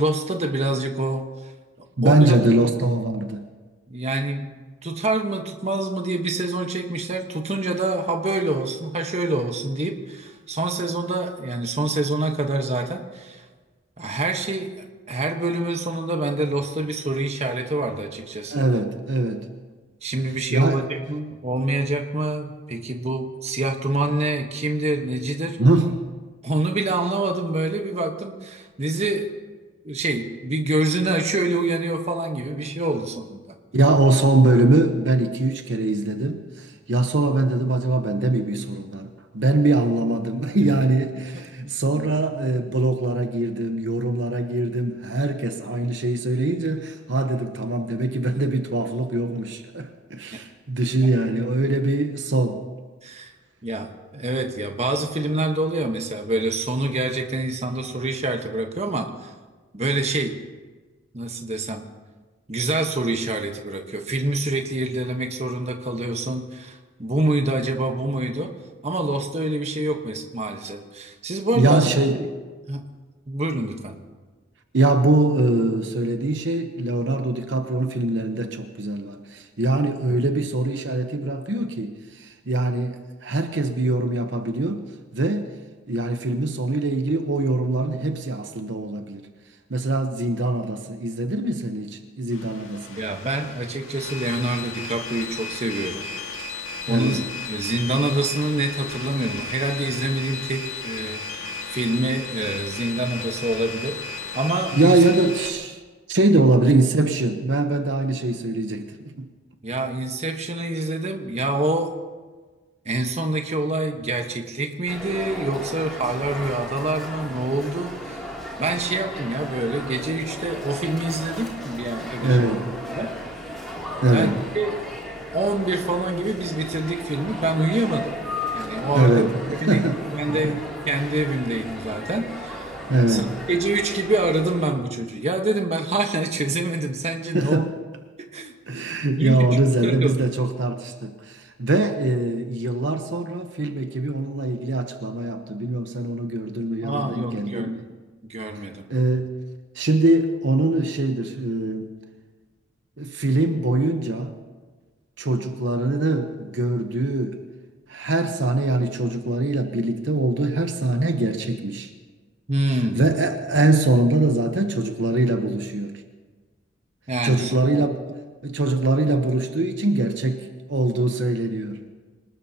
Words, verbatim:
Ghost'ta da birazcık o o Bence de biraz Lost'ta o vardı. yani tutar mı tutmaz mı diye bir sezon çekmişler. Tutunca da ha böyle olsun ha şöyle olsun deyip son sezonda yani son sezona kadar zaten her şey her bölümün sonunda bende Lost'ta bir soru işareti vardı açıkçası. Evet, evet. Şimdi bir şey Ya olacak mı? Olmayacak mı? Peki bu siyah duman ne? Kimdir? Necidir? Onu bile anlamadım böyle bir baktım. Dizi şey bir gözünü açıyor öyle uyanıyor falan gibi bir şey oldu sonunda. ya o son bölümü ben iki üç kere izledim. Ya sonra ben dedim acaba bende mi bir sorun var? Ben mi anlamadım? Yani sonra e, bloglara girdim, yorumlara girdim. Herkes aynı şeyi söyleyince ha dedim tamam demek ki bende bir tuhaflık yokmuş. Düşün yani öyle bir son. Ya evet ya bazı filmlerde oluyor mesela böyle sonu gerçekten insanda soru işareti bırakıyor ama böyle şey nasıl desem güzel soru işareti bırakıyor. Filmi sürekli irdelemek zorunda kalıyorsun. Bu muydu acaba bu muydu? Ama Lost'ta öyle bir şey yok mes- maalesef. Siz bu arada Ya şey Ha, buyurun lütfen. Ya bu e, söylediği şey Leonardo DiCaprio'nun filmlerinde çok güzel var. Yani öyle bir soru işareti bırakıyor ki yani herkes bir yorum yapabiliyor ve yani filmin sonuyla ilgili o yorumların hepsi aslında olabilir. Mesela Zindan Adası izledin mi sen hiç Zindan Adası'nı? Ya ben açıkçası Leonardo DiCaprio'yu çok seviyorum. Onun Evet. Zindan Adası'nı net hatırlamıyorum. Herhalde izlemediğim tek e, filmi e, Zindan Adası olabilir. Ama Ya ya da ş- şey de olabilir Inception. Ben ben de aynı şeyi söyleyecektim. ya Inception'ı izledim. Ya o en sondaki olay gerçeklik miydi yoksa hala rüyadalar mı? Ne oldu? Ben şey yaptım ya böyle gece üçte o filmi izledim bir arkadaşımla Evet. beraber. Ben Evet. gece on bir falan gibi biz bitirdik filmi. Ben uyuyamadım. Yani o arkadaş Evet. evine gitti. Ben de kendi evimdeydim zaten. Evet. Saat gece üç gibi aradım ben bu çocuğu. Ya dedim ben hala çözemedim. Sence ne oldu? Ya Filmi onun çok üzerine biz de takıldım. çok tartıştık. Ve e, yıllar sonra film ekibi onunla ilgili açıklama yaptı. Bilmiyorum sen onu gördün mü ya da Aa denk yok geldin mi? gör, görmedim. E, Şimdi onun şeydir, e, film boyunca çocuklarını gördüğü her sahne yani çocuklarıyla birlikte olduğu her sahne gerçekmiş. Ve Hmm. e- en sonunda da zaten çocuklarıyla buluşuyor. Yani Çocuklarıyla çocuklarıyla buluştuğu için gerçek olduğu söyleniyor.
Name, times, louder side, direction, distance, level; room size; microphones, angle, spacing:
voice 1, 0.0-1.5 2.0-2.4 3.9-13.4 14.0-18.6 20.0-25.6 26.4-29.3 29.8-33.4 40.6-40.7 41.6-42.1 50.3-50.4 53.0-53.3 53.6-59.3 59.7-60.4 61.1-61.9 62.5-68.5 68.8-71.9 72.2-72.3 72.7-72.8 73.3-74.0 93.0-96.0 96.9-105.0 109.6-111.9 112.8-118.3 118.6-122.5 122.9-123.1 124.1-124.8 125.3-128.1 128.5-129.3 129.6-130.5 130.9-132.8 133.1-137.7 138.3-138.9 139.2-139.5 139.8-140.2 146.8-147.8 148.3-148.8 162.5-163.1 167.1-167.6, right 2 dB, 30° right, 1.2 m, -26 dB
voice 2, 2.0-3.4 18.5-19.5 20.5-20.8 25.6-26.0 33.7-39.1 39.3-52.6 71.5-72.2 74.7-84.8 85.1-85.5 85.9-89.2 89.7-93.0 96.9-97.2 104.7-105.8 106.1-109.3 122.2-122.9 124.0-124.3 128.9-130.0 130.2-130.6 132.9-133.4 137.3-137.7 138.7-147.8 148.9-149.3 149.7-151.9 153.0-154.3 155.2-157.4 157.9-161.9 162.9-166.0 167.2-171.8, right 2 dB, 60° right, 0.9 m, -22 dB
sound 1, 92.3-105.5, left 4 dB, 80° left, 2.0 m, -34 dB
sound 2, 114.9-134.8, left 1 dB, ahead, 2.7 m, -35 dB
26.0 x 19.5 x 2.9 m
head